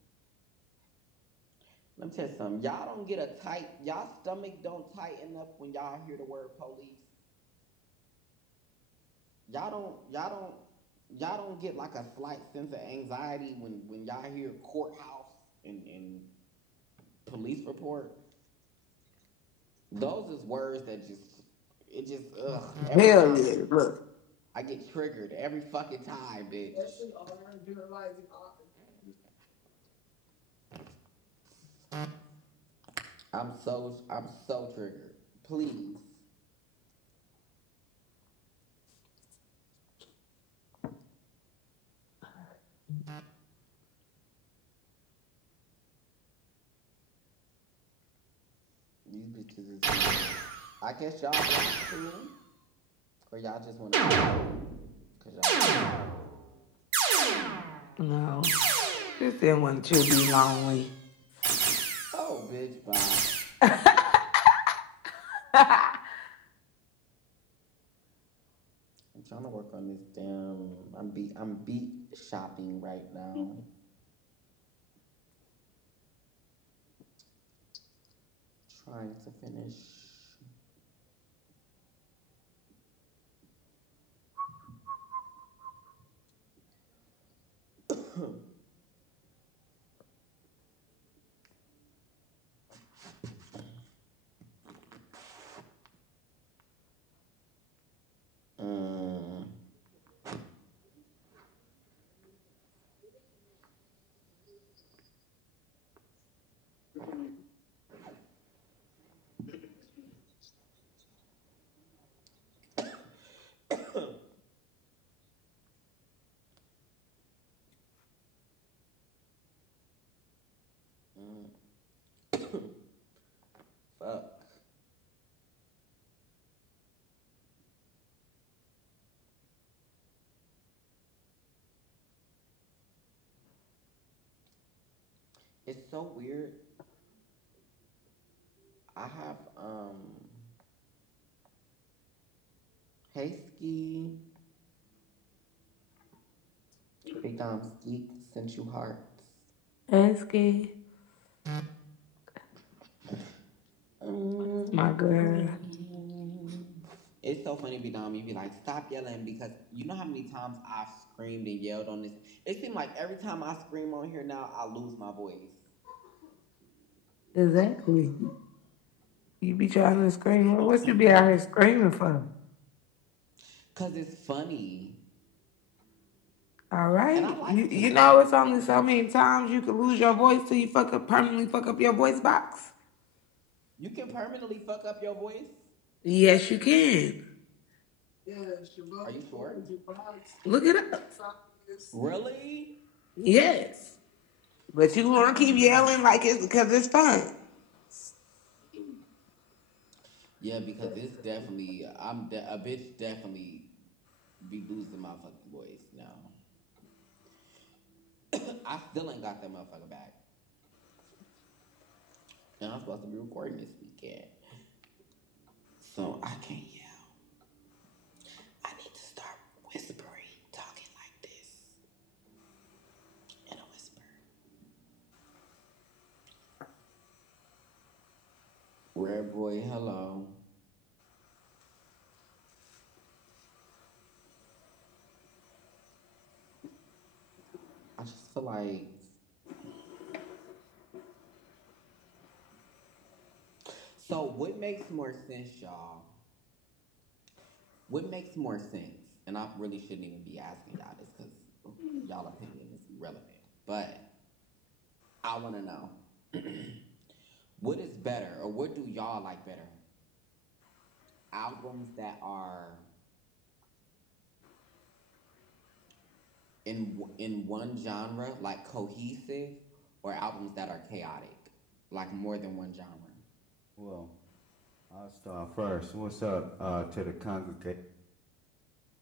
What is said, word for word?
Let me tell you something. Y'all don't get a tight, y'all stomach don't tighten up when y'all hear the word police. Y'all don't, y'all don't, y'all don't get like a slight sense of anxiety when, when y'all hear courthouse and, and police report. Those is words that just, it just, ugh. Hell yeah, look. I get triggered every fucking time, bitch. Especially on generalizing I'm so, I'm so triggered. Please. These bitches is... I guess y'all want to, or y'all just want to, cause y'all. No, this didn't want to be lonely. Oh, bitch, bye. I'm trying to work on this damn. I'm beat. I'm beat shopping right now. Trying to finish. mm. Fuck. It's so weird. I have, um, hey Ski. Big Dom Ski sent you hearts. Hey Ski. My girl. It's so funny, Big Dom. You be like, stop yelling, because you know how many times I've screamed and yelled on this. It seems like every time I scream on here now, I lose my voice. Exactly. You be trying to scream. What you be out here screaming for? Cause it's funny. All right. Like you, you know, it's only so many times you can lose your voice till you fuck up permanently fuck up your voice box. You can permanently fuck up your voice? Yes, you can. Yeah, are you sure? Look it up. Really? Yes. But you want to keep yelling like it's because it's fun. Yeah, because it's definitely, I'm de- a bitch definitely be losing my fucking voice now. I still ain't got that motherfucker back. And I'm supposed to be recording this weekend. So I can't yell. I need to start whispering, talking like this. In a whisper. Rare boy, hello. I just feel like so what makes more sense, y'all? What makes more sense? And I really shouldn't even be asking y'all this because y'all opinion is irrelevant. But I want to know what is better, or what do y'all like better? Albums that are in in one genre, like cohesive, or albums that are chaotic, like more than one genre? Well, I'll start first. What's up uh, to the congregation?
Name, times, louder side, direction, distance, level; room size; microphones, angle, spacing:
voice 1, 1.6-7.0 9.5-10.6 11.1-15.2 15.6-16.2 17.3-18.1 19.9-21.4 21.9-23.5 24.5-27.3 28.8-29.0 30.7-30.9 31.5-31.7 31.9-32.1 33.3-35.1 35.4-36.0 43.1-43.2 49.1-50.3 50.8-52.3 53.3-54.6 55.2-55.9 61.7-63.3 69.1-73.6 78.7-80.5 84.4-85.9 87.9-88.4 92.7-93.8 94.6-94.8 95.1-95.6 98.6-99.5 100.1-100.4 101.3-101.5 102.2-102.3 104.5-104.6 107.0-107.3 107.9-108.2 109.4-109.5 112.8-114.2 121.2-121.5 122.3-122.7 123.5-123.6 124.0-124.6 135.7-136.6 137.0-137.2 138.4-138.5 139.0-140.2 143.1-144.2 147.2-149.0 151.4-151.7 152.5-153.4 153.9-165.5 166.6-166.7 167.3-167.5 170.6-171.2 173.4-174.9 177.2-178.1 183.8-185.5 189.0-190.6 191.9-192.7 195.1-195.9 200.0-203.9 204.4-206.4 207.4-208.0 208.3-210.1 212.6-214.7 215.4-217.1 218.2-219.4 219.6-221.7 222.3-222.5 223.1-224.7 229.0-230.3 238.0-238.9 239.6-239.9 243.6-246.1 247.4-247.5 247.9-248.9 249.3-251.3 251.6-251.7 252.0-253.2 253.7-254.0 255.2-255.9 256.3-256.8 257.1-259.8 261.3-262.9 266.7-269.6 270.0-271.3 271.9-273.2, right 4 dB, 25° right, 1.0 m, -40 dB
voice 2, 22.9-23.9 26.8-26.9 27.7-28.1 42.9-43.0 58.0-58.7 59.2-60.9 63.6-66.3 73.4-73.5 107.1-107.3 147.1-147.2 149.9-150.7 154.7-155.5 167.3-168.3 169.4-172.3 176.7-182.4 186.0-187.1 188.3-189.1 190.0-190.2 190.4-191.3 191.7-191.8 193.2-193.7 194.7-197.3 198.7-198.9 240.1-240.2 251.8-252.0, left 12 dB, 40° left, 0.4 m, -23 dB
sound 1, 49.8-50.6 51.3-52.1 53.9-54.8 55.4-56.3 56.9-57.8 58.4-59.3 59.9-60.8 61.4-62.3 62.9-63.4, right 6 dB, 65° right, 1.9 m, -28 dB
voice 3, 274.9-277.7, right 1 dB, 5° right, 0.6 m, -37 dB
13.0 x 4.4 x 6.0 m
supercardioid pair, 165°, 14 cm